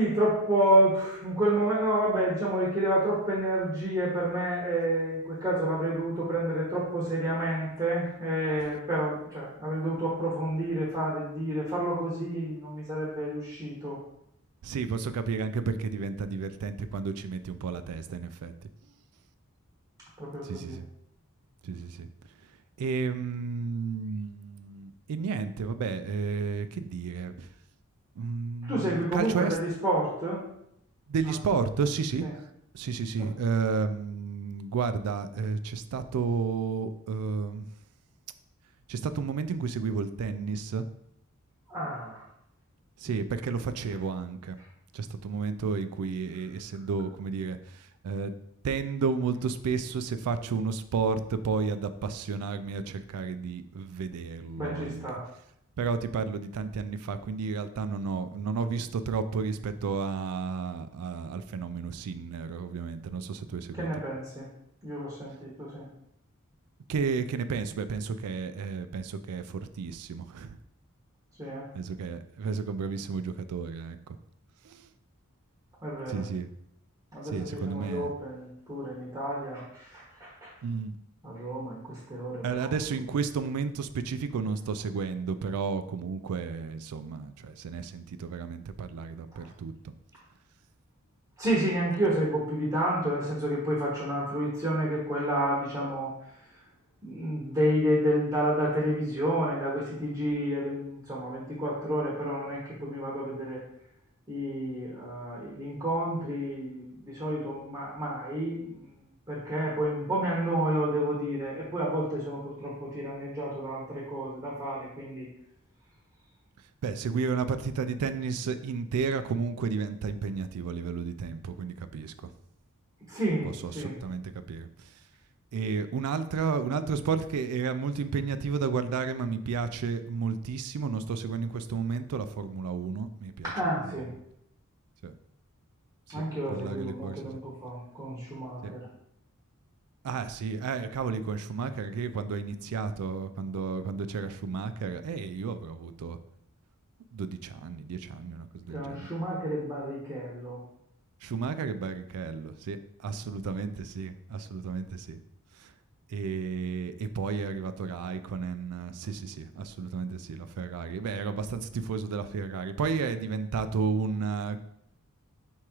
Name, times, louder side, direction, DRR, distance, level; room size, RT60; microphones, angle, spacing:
voice 1, 0.0-14.0 20.2-20.8 28.6-30.5 31.2-31.3 32.2-32.3 33.2-33.3 41.7-42.2 54.6-55.2 63.7-64.5 64.8-65.9 71.4-71.6 75.8-76.2 77.1-80.5 81.2-82.7 89.3-89.5 91.4-96.1 97.0-103.6 104.3-108.9 109.3-115.3 123.1-124.0 133.4-134.1 136.1-138.9 148.7-150.6, right 1 dB, 15° right, -7 dB, 1.0 m, -30 dB
voice 2, 14.6-18.5 20.5-20.8 21.6-22.1 22.8-27.3 28.2-29.5 31.1-32.3 32.7-37.7 38.9-40.8 43.0-44.6 44.9-47.6 48.0-48.3 48.6-55.1 55.8-63.9 66.9-70.5 71.7-74.0 76.1-76.5 77.3-78.1 80.6-80.9 82.4-89.7 116.8-122.1 123.6-123.7 124.0-124.7 125.5-133.5 133.8-134.0 135.0-135.1 136.2-136.3 136.5-137.2 138.6-138.7 140.0-146.2 147.1-149.1 151.2-152.8 153.0-155.2 156.1-164.6, right 5 dB, 90° right, 11 dB, 0.4 m, -32 dB
4.7 x 3.6 x 3.0 m, 0.74 s
head